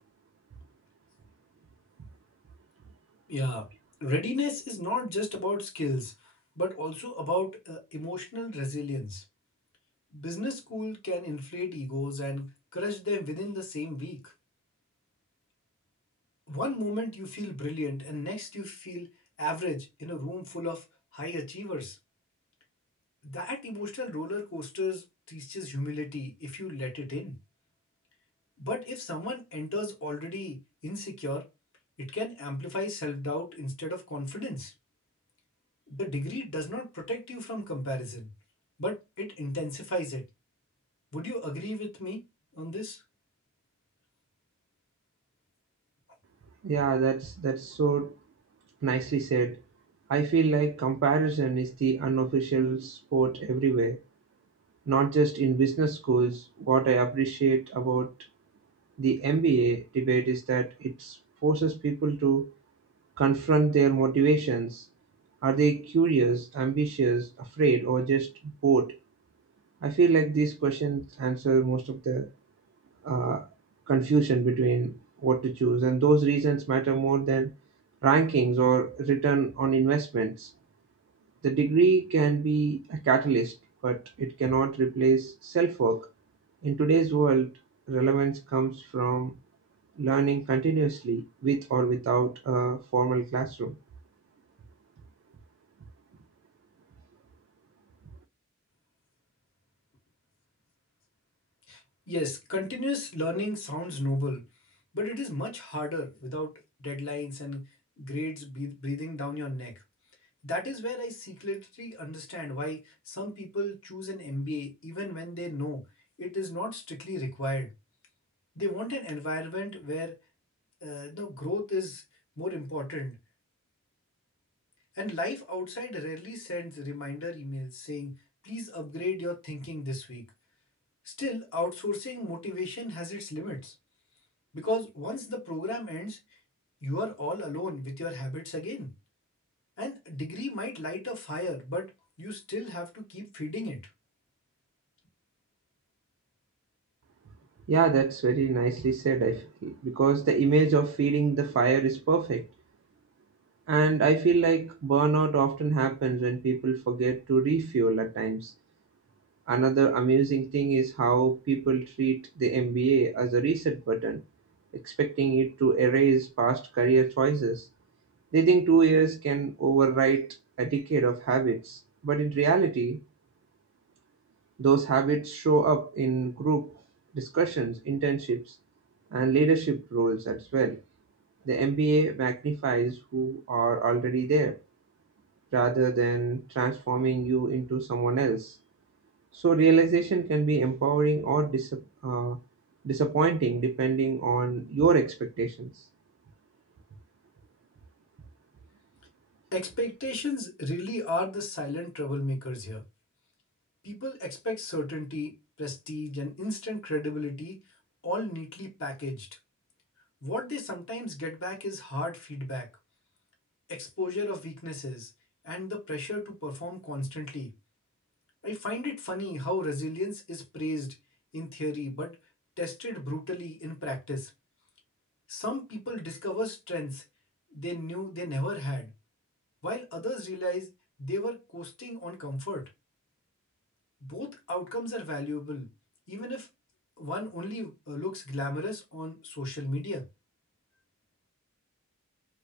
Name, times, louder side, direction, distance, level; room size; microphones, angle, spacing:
voice 1, 3.3-3.7 4.0-6.1 6.6-9.2 10.1-14.2 16.5-19.1 19.4-20.8 21.1-22.0 23.2-27.4 28.6-31.4 32.0-34.7 35.9-38.3 38.8-40.2 41.1-42.2 42.5-43.0 101.7-101.8 102.1-104.4 104.9-106.5 106.8-107.6 108.0-109.7 110.4-115.8 116.2-117.7 118.6-120.2 120.8-122.0 122.4-123.1 125.0-128.1 128.4-130.2 131.0-133.7 134.5-136.2 136.8-138.9 139.8-141.9 142.2-143.8 199.5-202.8 203.8-205.3 205.6-207.6 208.0-209.3 210.2-212.7 213.7-215.1 215.4-217.5 218.4-220.9 221.3-222.1 222.6-224.3 225.3-227.0 227.5-228.9 229.6-230.7 231.0-232.6 234.0-235.7 236.1-236.5 237.0-240.0, left 1 dB, 70° left, 0.8 m, -34 dB
voice 2, 46.6-48.1 48.8-49.6 50.1-54.0 54.9-58.1 59.0-62.5 63.2-64.9 65.4-69.0 69.8-72.3 73.0-73.5 73.9-77.5 78.0-80.5 81.4-83.5 83.8-86.1 86.6-87.5 87.9-89.4 90.0-93.7 147.7-152.5 153.7-158.5 159.5-164.2 164.8-167.7 168.3-173.0 174.6-176.7 177.1-178.5 179.1-180.8 181.5-184.6 185.5-188.6 189.3-192.4 192.8-195.8, right 5 dB, 65° right, 0.3 m, -25 dB
2.3 x 2.2 x 2.4 m
head